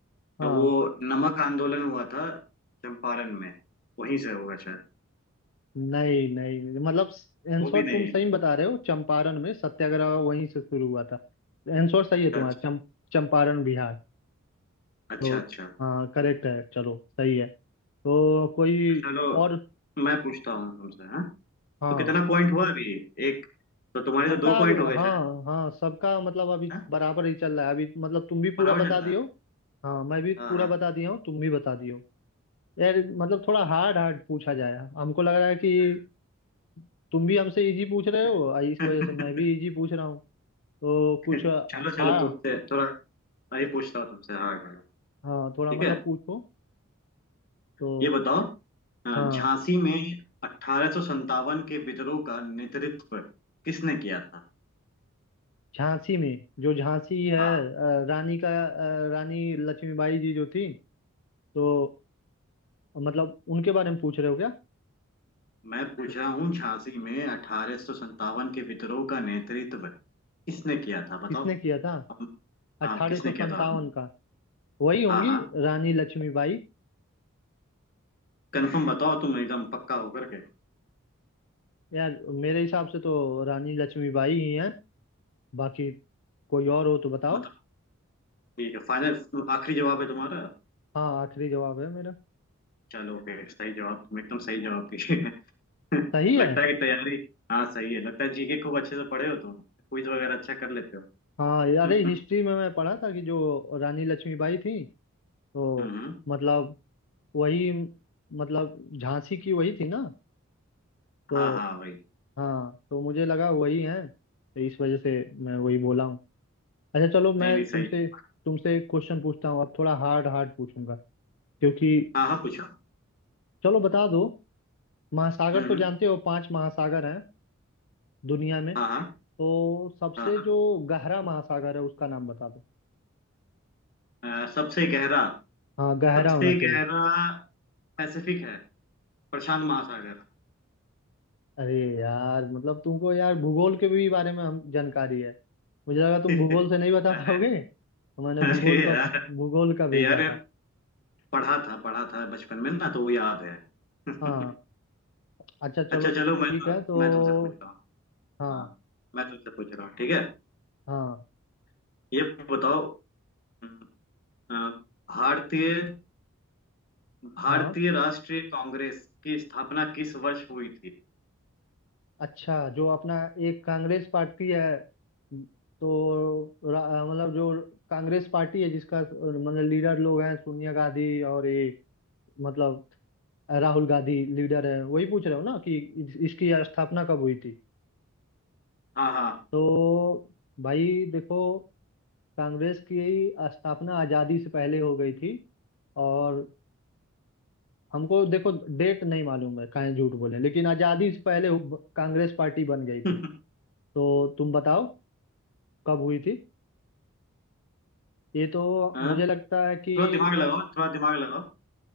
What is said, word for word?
तो वो हाँ। नमक आंदोलन हुआ था चंपारण में, वहीं से होगा शायद। नहीं नहीं, मतलब वो भी आंसर तुम नहीं। सही बता रहे हो, चंपारण में सत्याग्रह वहीं से शुरू हुआ था। आंसर सही है तुम्हारा, अच्छा चम, चंपारण बिहार। तो अच्छा अच्छा। हाँ करेक्ट है, चलो सही है। तो कोई चलो और। मैं पूछता हूँ तुमसे, हाँ। तो हाँ कितना पॉइंट हुआ अभी? एक। तो तुम्हारे तो सबका दो अब, पॉइंट हो गए शायद। हाँ हाँ सबका मतलब अभी हाँ? बराबर ही चल रहा है अभी, मतलब तुम भी पूरा बराबर चल बता रहा दियो। है। हाँ मैं भी हाँ पूरा हाँ। बता दिया हूँ, तुम भी बता दियो। यार मतलब थोड़ा हार्ड हार्ड पूछा जाए, हमको लग रहा है कि तुम भी हमसे इजी पूछ रहे हो, आ, इस वजह से मैं भी इजी पूछ रहा हूँ। तो कुछ चलो चलो, हाँ। तुमसे थोड़ा मैं ही पूछता हूँ तुमसे, हाँ हाँ। हाँ थोड़ा ठीक है। मतलब पूछो। तो ये बताओ, अ, हाँ। झांसी में अठारह सौ सत्तावन के विद्रोह का नेतृत्व किसने किया था? झांसी में, जो झांसी है, हाँ अ, रानी का, अ, रानी लक्ष्मीबाई जी जो थी, तो मतलब उनके बारे में पूछ रहे हो क्या? मैं पूछ रहा हूँ, झांसी में अठारह सौ सत्तावन के विद्रोह का नेतृत्व किसने किया था, बताओ। किसने किया था? अब- हाँ, अठारह सौ किसने किया था? संतावन का वही हाँ होंगी, हाँ। रानी लक्ष्मीबाई। कंफर्म बताओ तुम, एकदम पक्का होकर के। यार मेरे हिसाब से तो रानी लक्ष्मीबाई ही हैं, बाकी कोई और हो तो बताओ। मतलब ठीक है, फाइनल आखिरी जवाब है तुम्हारा? हाँ आखिरी जवाब है मेरा। चलो फिर सही जवाब, तुम एकदम सही जवाब दिए। सही है। लगता है कि तैयारी। हाँ सही है, लगता है जीके खूब अच्छे से पढ़े हो तुम। क्विज वगैरह अच्छा कर लेते हो। हाँ यार हिस्ट्री में मैं पढ़ा था कि जो रानी लक्ष्मीबाई थी, तो हम्म। मतलब वही, मतलब झांसी की वही थी ना। हाँ तो हाँ भाई। हाँ तो मुझे लगा वही है, तो इस वजह से मैं वही बोला हूँ। अच्छा चलो नहीं मैं नहीं, सही। तुमसे तुमसे एक क्वेश्चन पूछता हूँ, अब थोड़ा हार्ड हार्ड पूछूंगा क्योंकि, हाँ हाँ, पूछो। चलो बता दो। महासागर तो हम्म। जानते हो, पांच महासागर हैं दुनिया में, हाँ हाँ तो हाँ सबसे जो हाँ। गहरा महासागर है उसका नाम बता दो। अ, सबसे गहरा। हाँ गहरा होना सबसे चाहिए। गहरा पैसिफिक है, प्रशांत महासागर। अरे यार मतलब तुमको यार भूगोल के भी बारे में हम जानकारी है, मुझे लगा तुम भूगोल से नहीं बता अरे पाओगे, तो मैंने अरे भूगोल का यार, भूगोल का भेजा यार था। पढ़ा था पढ़ा था बचपन में ना, तो वो याद है। हाँ अच्छा चलो अच्छा चलो, मैं ठीक है तो। मैं तुमसे पूछता हूँ। हाँ हाँ मैं तुमसे पूछ रहा हूँ, ठीक है। हाँ। ये बताओ, अ, भारतीय हाँ भारतीय राष्ट्रीय कांग्रेस की स्थापना किस वर्ष हुई थी? अच्छा, जो अपना एक कांग्रेस पार्टी है, तो रा- मतलब जो कांग्रेस पार्टी है जिसका मतलब लीडर लोग हैं सोनिया गांधी और ये, मतलब राहुल गांधी लीडर है, वही पूछ रहे हो ना कि इस- इसकी स्थापना कब हुई थी? हाँ हाँ। तो भाई देखो, कांग्रेस की स्थापना आज़ादी से पहले हो गई थी, और हमको देखो डेट नहीं मालूम है, काहे झूठ बोले, लेकिन आज़ादी से पहले हु- कांग्रेस पार्टी बन गई थी। तो तुम बताओ कब हुई थी? ये तो हाँ, मुझे लगता है कि, थोड़ा दिमाग लगाओ, थोड़ा दिमाग लगाओ।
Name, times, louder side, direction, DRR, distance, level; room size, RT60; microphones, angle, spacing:
voice 1, 0.4-2.4 2.8-3.5 4.0-4.8 7.6-8.1 12.3-12.4 15.1-15.7 19.0-19.4 20.0-21.3 22.0-23.4 23.9-25.2 26.7-26.8 28.6-29.1 30.4-30.7 38.8-39.1 41.3-41.4 41.7-42.9 43.5-44.8 45.7-46.0 48.0-48.5 49.0-50.2 50.6-53.2 53.7-54.2 57.4-57.6 65.6-69.9 70.5-71.5 72.8-73.8 75.1-75.4 78.5-80.4 87.3-87.4 88.6-90.5 92.9-95.3 95.9-96.0 96.4-97.2 97.5-99.6 99.9-101.0 101.8-101.9 105.8-106.1 111.3-112.0 117.4-117.9 122.1-122.7 125.5-125.8 128.7-129.0 130.2-130.4 134.2-135.3 136.4-137.4 138.0-138.6 139.3-140.2 146.3-146.4 147.1-147.4 148.4-149.1 149.9-150.3 151.3-153.6 154.1-154.3 155.9-157.3 157.6-157.7 158.5-158.7 159.1-159.2 159.6-160.3 162.1-162.9 163.6-163.7 164.5-164.8 165.1-165.9 167.4-169.0 169.2-170.9 189.0-189.4 203.0-203.2 208.9-209.2 210.0-211.4, left 3 dB, 45° left, 7 dB, 2.1 m, -28 dB
voice 2, 5.8-11.2 11.7-12.8 13.1-14.0 15.2-15.4 15.8-17.5 18.0-19.1 19.3-19.6 21.8-22.1 24.3-29.3 29.8-32.0 32.8-36.0 37.1-40.2 40.8-42.3 45.2-46.4 47.8-48.1 49.2-49.5 55.7-60.7 61.5-61.9 62.9-64.5 71.3-72.0 72.8-74.1 74.8-76.6 81.9-84.7 85.5-86.0 86.5-87.5 90.9-92.1 96.1-96.6 101.4-104.9 105.5-105.9 106.3-106.7 107.3-107.9 108.3-110.1 111.3-111.6 112.4-114.1 114.6-116.2 116.9-118.1 118.5-121.0 121.6-122.1 123.6-124.4 125.1-127.2 128.2-128.8 129.4-132.5 135.8-136.8 141.6-145.3 145.9-147.6 148.2-149.0 149.3-150.2 154.2-154.5 155.6-156.1 156.5-157.5 158.4-158.7 160.9-161.2 167.5-167.7 172.2-174.8 175.3-175.5 175.8-181.7 182.4-182.8 183.5-187.5 189.5-190.2 190.6-191.6 192.4-195.4 196.0-196.5 197.9-203.0 204.0-204.9 205.9-206.4 208.3-210.4, left 4 dB, 70° left, 13 dB, 0.6 m, -26 dB
18.5 x 9.1 x 2.9 m, 0.24 s
head